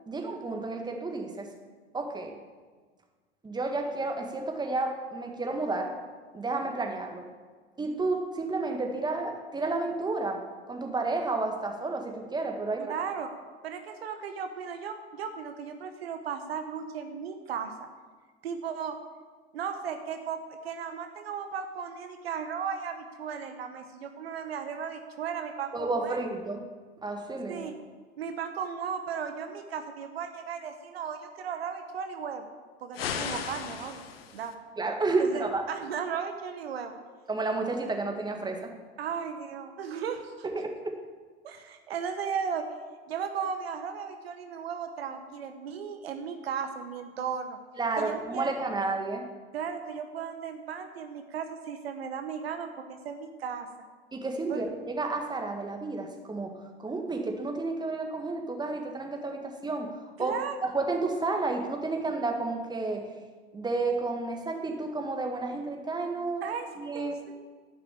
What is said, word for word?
llega un punto en el que tú dices, ok, yo ya quiero, siento que ya me quiero mudar, déjame planearlo. Y tú simplemente tira, tira la aventura con tu pareja o hasta solo si tú quieres, pero hay... Claro, pero es que eso es lo que yo opino. Yo, yo opino que yo prefiero pasar mucho en mi casa. Tipo, no sé, que, que nada más tengamos para poner y que arroz y habichuelas en la mesa. Yo como me arroz, habichuela, mi pan con huevo. frito, así mismo. Sí, mi pan con huevo, pero yo en mi casa que yo pueda llegar y decir, no, yo quiero arroz, habichuela y huevo. Porque no tengo carne, ¿no? Da. Claro. Entonces, arroz, habichuela y huevo. Como la muchachita que no tenía fresa. Ay, Dios. Entonces yo digo, yo me como mi arroz, mi habichuela y mi huevo tranquila en mi, en mi casa, en mi entorno. Claro, no molesta a nadie. Claro, que yo pueda andar en panty en mi casa si se me da mi gana, porque esa es mi casa. Y que siempre pues, llega a Sara de la vida, así como con un pique, tú no tienes que ver con gente, tú agarras y te tranca en tu habitación. Claro. O acuérdate en tu sala y tú no tienes que andar como que... de con esa actitud como de buena gente de ay no, ay, sí,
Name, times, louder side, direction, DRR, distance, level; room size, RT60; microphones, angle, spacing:
voice 1, 0.0-1.5 1.9-2.4 3.4-5.9 6.3-7.2 7.8-10.4 10.7-12.9 25.7-26.6 27.0-27.7 34.8-35.6 37.3-38.7 40.4-40.9 47.8-49.3 54.1-56.5 56.8-59.9 60.2-60.4 60.6-63.1 63.5-66.4 66.8-67.1, right 3 dB, 15° right, 3 dB, 1.7 m, -31 dB
voice 2, 12.9-13.3 13.6-17.9 18.4-19.0 19.5-26.2 27.5-27.7 28.2-32.4 32.8-34.1 34.3-34.5 35.2-36.9 39.0-40.3 41.4-42.7 43.0-47.6 48.0-48.5 49.5-53.7 54.5-54.6 60.2-60.6 66.4-66.7 66.9-67.1, right 7 dB, 70° right, 7 dB, 1.0 m, -36 dB
sound 1, 32.9-34.5, left 7 dB, 65° left, 1.1 m, -36 dB
11.0 x 6.5 x 8.4 m, 1.5 s
figure-of-eight pair, 75°, 32 cm